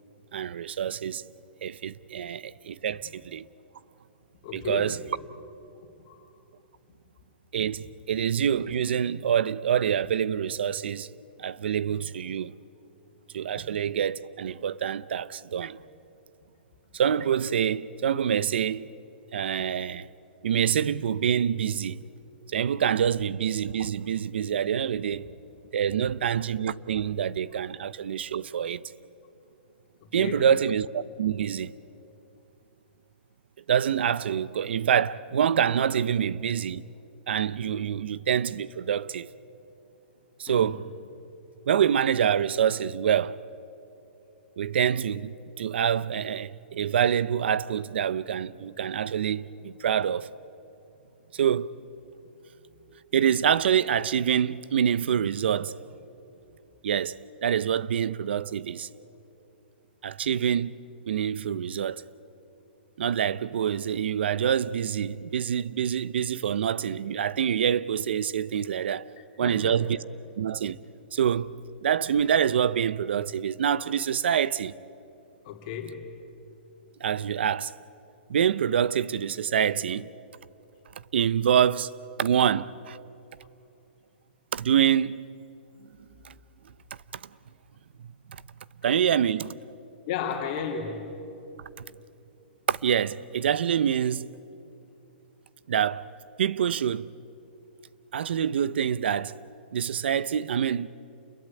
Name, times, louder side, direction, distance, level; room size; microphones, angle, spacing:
voice 1, 0.3-1.2 1.6-3.5 4.5-5.0 7.5-11.1 11.4-12.5 13.3-15.8 16.9-18.9 19.3-20.1 20.4-22.0 22.5-25.3 25.7-28.8 30.1-31.7 33.7-36.8 37.3-39.3 40.4-40.9 41.7-43.4 44.6-50.3 51.3-51.7 53.1-55.8 56.8-58.9 60.0-60.7 61.1-62.1 63.0-69.1 69.4-70.0 70.4-70.8 71.1-74.7 77.0-77.7 78.3-80.1 81.1-81.9 82.2-83.0 84.5-85.2 86.2-86.3 88.8-89.6 92.7-94.3 95.7-96.0 96.4-97.1 98.1-99.4 99.7-100.9, right 8 dB, 75° right, 0.8 m, -26 dB
voice 2, 4.4-5.0 6.1-6.2 30.0-30.5 40.5-40.7 69.2-69.9 75.4-76.1 90.1-91.2, left 7 dB, 40° left, 3.0 m, -34 dB
29.0 x 22.0 x 9.2 m
hypercardioid pair, 160°, 6 cm